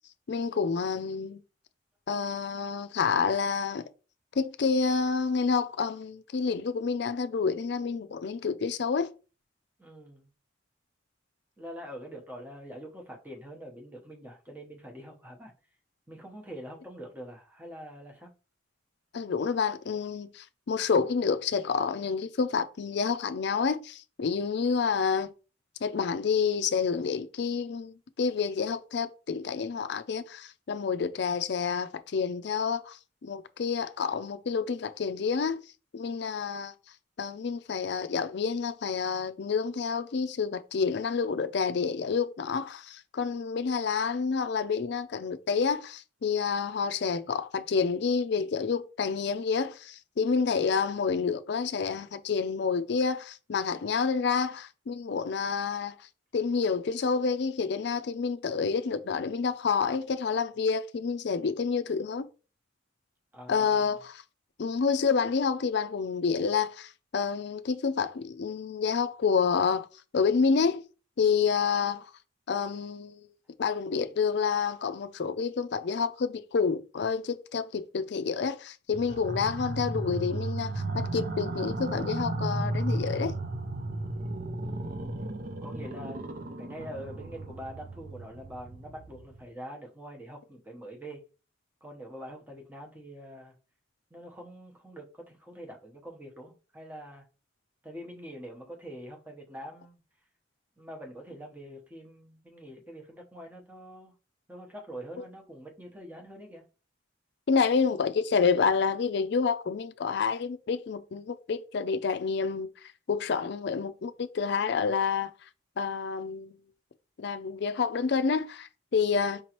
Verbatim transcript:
Mình cũng, ờm, ờ, khá là thích cái, ơ, ngành học, ừm, cái lĩnh vực của mình đang theo đuổi nên là mình muốn nghiên cứu chuyên sâu ấy. Ừm. Là là ở cái nước đó là giáo dục nó phát triển hơn ở bên nước mình à, cho nên mình phải đi học hả bạn? Mình không không thể là học trong nước được à? Hay là là sao? Ờ, đúng rồi bạn. Ừm, một số cái nước sẽ có những cái phương pháp dạy học khác nhau ấy. Ví dụ như là Nhật Bản thì sẽ hướng đến cái cái việc dạy học theo tính cá nhân hóa kia, là mỗi đứa trẻ sẽ phát triển theo một cái có một cái lộ trình phát triển riêng á. Mình à, ờ, mình phải à, giáo viên là phải à, nương theo cái sự phát triển và năng lực của đứa trẻ để giáo dục nó. Còn bên Hà Lan hoặc là bên à, các nước Tây á thì à, họ sẽ có phát triển cái việc giáo dục trải nghiệm kia. Thì mình thấy à, mỗi nước là sẽ phát triển mỗi cái mà khác nhau, nên ra mình muốn à, tìm hiểu chuyên sâu về cái khía cạnh nào thì mình tới đất nước đó để mình học hỏi cách họ làm việc thì mình sẽ biết thêm nhiều thứ hơn. Ờ, À, ừ, hồi xưa bạn đi học thì bạn cũng biết là ờ, cái phương pháp ừ, dạy học của ở bên mình ấy thì ờ, ờm, bạn cũng biết được là có một số cái phương pháp dạy học hơi bị cũ, uh, chưa theo kịp được thế giới ấy. Thì mình cũng đang còn theo đuổi để mình ờ, bắt kịp được những cái phương pháp dạy học ờ, trên thế giới đấy. có nghĩa là cái này là ở bên ngành của bà, đặc thù của nó là bạn nó bắt buộc là phải ra nước ngoài để học những cái mới về. Còn nếu mà bạn học tại Việt Nam thì à, nó nó không không được có thể không thể đáp ứng cho công việc đúng không? Hay là tại vì mình nghĩ nếu mà có thể học tại Việt Nam mà vẫn có thể làm việc thì mình nghĩ cái việc nước ngoài nó nó nó rắc rối hơn và nó cũng mất nhiều thời gian hơn đấy kìa. Cái này mình cũng có chia sẻ với bạn là cái việc du học của mình có hai cái mục đích. Một mục đích là để trải nghiệm cuộc sống, với một mục đích thứ hai đó là uh, làm việc học đơn thuần á. Thì uh,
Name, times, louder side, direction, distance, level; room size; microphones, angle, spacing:
voice 1, 0.3-1.4 2.1-3.9 4.4-9.1 19.1-25.3 25.8-35.6 35.9-36.7 37.2-55.9 56.3-62.3 63.5-64.2 64.6-69.9 70.1-70.8 71.2-72.1 72.5-73.3 73.6-83.3 107.5-115.3 115.8-116.6 117.2-119.4, left 5 dB, 60° left, 0.4 m, -28 dB
voice 2, 9.8-10.3 11.6-15.5 16.1-18.3 63.3-64.0 84.6-85.1 85.6-86.3 86.6-91.2 91.8-93.5 94.1-97.3 97.8-100.0 100.8-104.1 104.5-106.6, equal, 10° right, 0.9 m, -44 dB
sound 1, 78.9-89.4, right 2 dB, 45° right, 0.5 m, -34 dB
5.0 x 3.1 x 2.9 m
head